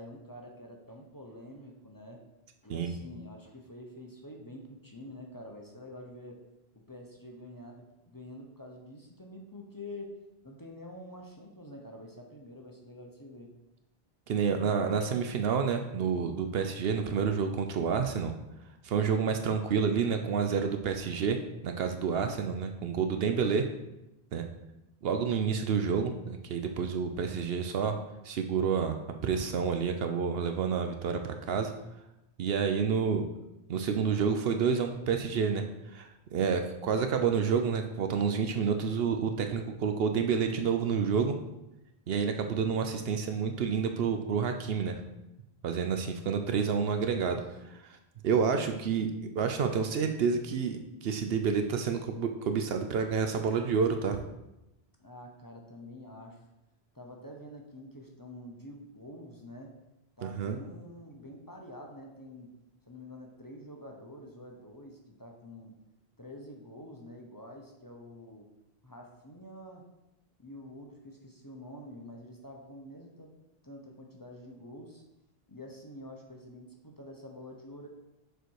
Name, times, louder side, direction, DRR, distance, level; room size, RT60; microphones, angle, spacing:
voice 1, 0.0-2.2 2.6-6.4 6.7-13.5 55.0-56.4 56.9-59.7 60.2-62.5 62.9-65.8 66.2-68.5 68.8-69.9 70.4-73.3 73.6-75.0 75.5-77.9, left 1 dB, 20° left, 0 dB, 0.8 m, -47 dB
voice 2, 14.3-18.3 18.8-21.4 21.6-23.7 24.3-24.4 25.0-27.9 28.2-29.0 29.2-31.7 32.4-33.2 33.7-41.3 42.1-45.0 45.6-48.0 48.2-54.2 60.2-60.6, right 6 dB, 75° right, 6 dB, 0.8 m, -29 dB
6.7 x 4.5 x 4.7 m, 0.92 s
omnidirectional pair, 1.1 m